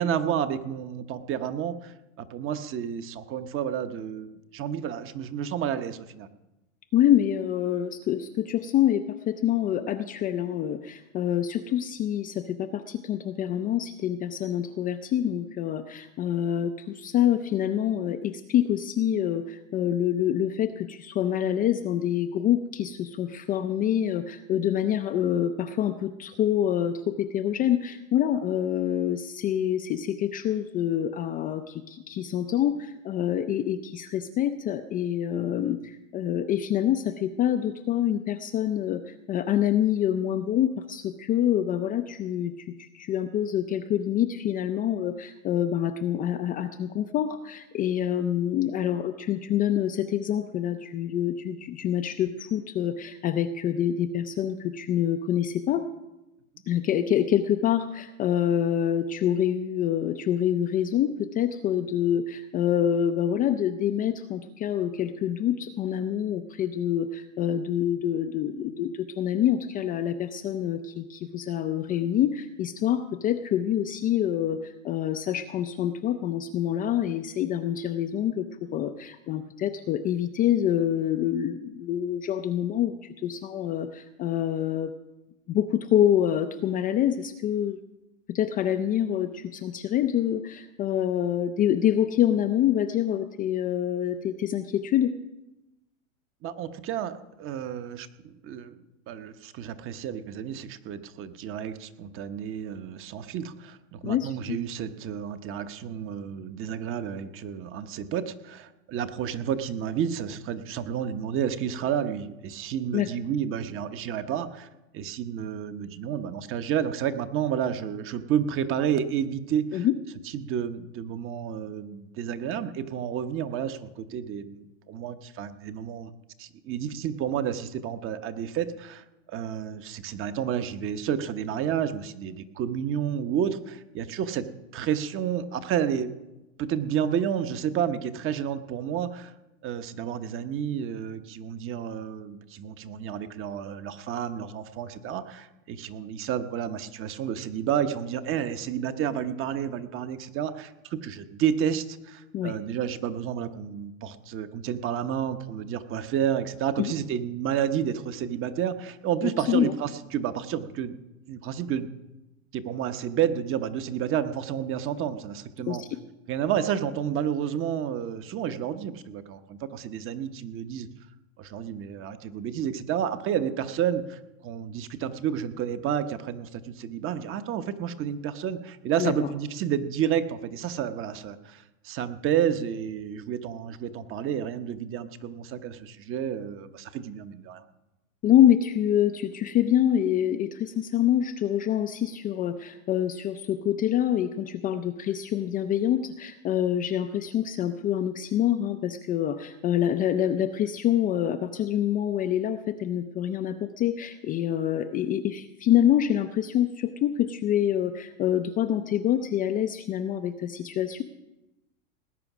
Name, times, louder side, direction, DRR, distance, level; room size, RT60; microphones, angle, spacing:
voice 1, 0.0-6.3 96.4-98.8 99.1-114.7 114.9-119.9 120.3-126.1 126.4-134.5 134.7-136.2 136.6-139.3 139.6-161.0 161.3-161.9 162.5-165.8 166.3-170.9 171.4-187.6, right 9 dB, 30° right, 11 dB, 0.9 m, -30 dB
voice 2, 6.9-42.5 42.8-55.9 56.7-84.9 85.5-87.8 88.3-95.1 104.0-104.6 112.9-113.1 119.7-119.9 152.3-152.5 159.5-159.7 165.7-166.0 179.0-179.1 188.2-211.0, left 10 dB, 20° left, 7 dB, 0.4 m, -26 dB
18.5 x 9.0 x 6.0 m, 0.97 s
supercardioid pair, 135°, 41 cm